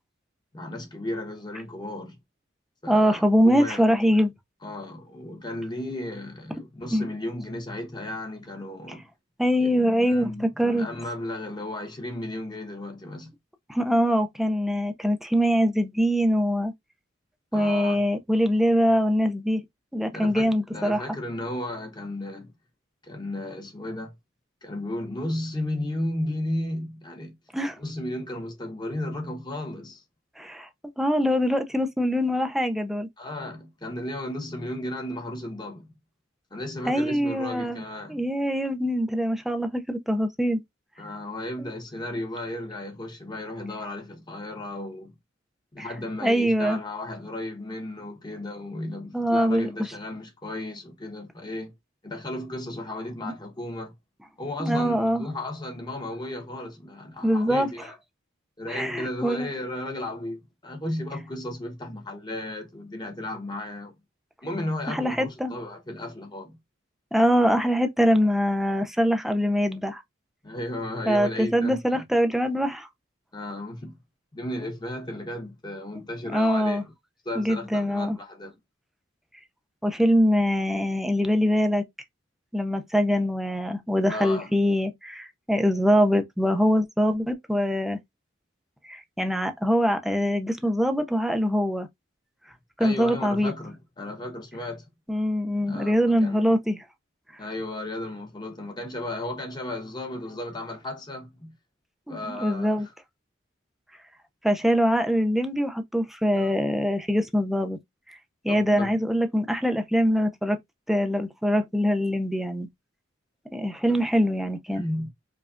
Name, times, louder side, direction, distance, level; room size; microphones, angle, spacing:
voice 1, 0.5-2.2 2.8-3.9 4.6-9.1 9.6-13.3 17.5-18.0 20.1-22.5 23.0-24.1 24.6-27.4 27.8-30.0 33.2-35.9 36.5-38.2 41.0-45.1 45.7-51.7 52.0-53.9 54.4-58.0 58.6-63.9 64.4-66.6 70.4-72.0 73.3-74.0 74.3-76.8 77.2-78.5 84.1-84.5 92.8-94.8 95.7-96.6 97.4-101.5 102.1-102.8 106.3-106.5 108.5-109.0 113.9-114.0 114.7-115.1, left 1 dB, 20° left, 0.9 m, -34 dB
voice 2, 2.9-4.3 6.9-7.0 9.4-10.9 13.7-16.7 17.5-19.6 19.9-21.0 27.5-27.8 30.4-30.7 31.0-33.1 36.9-37.8 38.1-40.6 41.6-41.7 45.8-45.9 46.2-46.8 49.1-49.7 53.2-53.3 54.6-55.2 57.2-57.7 58.7-59.5 64.9-65.5 67.1-70.0 71.1-72.9 76.3-76.8 77.4-78.2 79.8-81.8 82.5-88.0 88.9-91.9 92.8-93.5 95.1-96.8 102.1-102.9 104.4-107.8 108.1-108.2 108.4-110.6 110.9-112.7 113.5-114.8, equal, ahead, 0.4 m, -23 dB
4.8 x 2.2 x 2.4 m
head